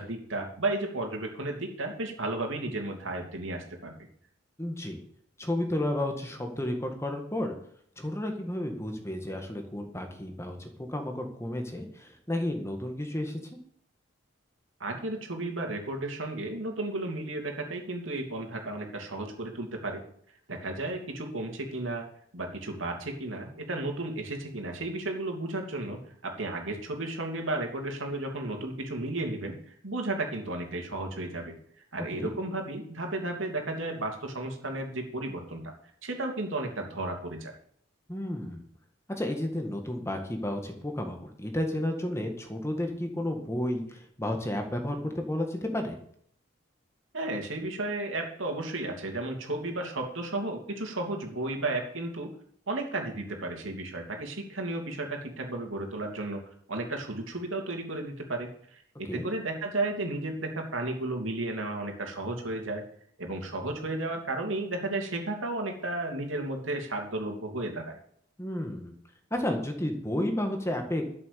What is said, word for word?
দিকটা বা এই যে পর্যবেক্ষণের দিকটা বেশ ভালোভাবেই নিজের মধ্যে আয়ত্তে নিয়ে আসতে পারবে। জি। ছবি তোলা বা হচ্ছে শব্দ রেকর্ড করার পর ছোটরা কিভাবে বুঝবে যে আসলে কোন পাখি বা হচ্ছে পোকামাকড় কমেছে নাকি নতুন কিছু এসেছে? আগের ছবি বা রেকর্ডের সঙ্গে নতুনগুলো মিলিয়ে দেখাটাই কিন্তু এই পন্থাটা অনেকটা সহজ করে তুলতে পারে। দেখা যায় কিছু কমছে কিনা বা কিছু বাড়ছে কিনা, এটা নতুন এসেছে কিনা সেই বিষয়গুলো বোঝার জন্য আপনি আগের ছবির সঙ্গে বা রেকর্ডের সঙ্গে যখন নতুন কিছু মিলিয়ে নেবেন, বোঝাটা কিন্তু অনেকটাই সহজ হয়ে যাবে। আর ওকে। এরকম ভাবেই ধাপে ধাপে দেখা যায় বাস্তু সংস্থানের যে পরিবর্তনটা, সেটাও কিন্তু অনেকটা ধরা পড়ে যায়। হুম। আচ্ছা, এই যে যে নতুন পাখি বা হচ্ছে পোকামাকড় এটা চেনার জন্য ছোটদের কি কোনো বই বা হচ্ছে অ্যাপ ব্যবহার করতে বলা যেতে পারে? হ্যাঁ, সেই বিষয়ে অ্যাপ তো অবশ্যই আছে। যেমন ছবি বা শব্দসহ কিছু সহজ বই বা অ্যাপ কিন্তু অনেক কাজে দিতে পারে সেই বিষয়। তাকে শিক্ষণীয় বিষয়টা ঠিকঠাকভাবে গড়ে তোলার জন্য অনেকটা সুযোগ সুবিধাও তৈরি করে দিতে পারে। ওকে। এতে করে দেখা যায় যে নিজের দেখা প্রাণীগুলো মিলিয়ে নেওয়া অনেকটা সহজ হয়ে যায় এবং সহজ হয়ে যাওয়ার কারণেই দেখা যায় শেখাটাও অনেকটা নিজের মধ্যে সাধ্যলভ্য হয়ে দাঁড়ায়। হুম। আচ্ছা, যদি বই বা হচ্ছে অ্যাপে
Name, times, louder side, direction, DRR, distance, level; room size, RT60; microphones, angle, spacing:
voice 1, 0.0-3.9 14.8-20.0 20.5-22.0 22.3-29.6 29.8-31.5 31.9-35.6 36.0-37.5 47.1-52.3 52.7-56.4 56.7-62.8 63.2-68.0, right 2 dB, 75° right, 2 dB, 2.8 m, -33 dB
voice 2, 4.6-5.0 5.4-7.6 8.0-13.4 32.1-32.3 38.1-38.6 39.2-46.0 59.1-59.2 68.4-68.9 69.3-71.1, left 1 dB, 15° left, 4 dB, 1.7 m, -32 dB
12.5 x 7.6 x 6.9 m, 0.64 s
head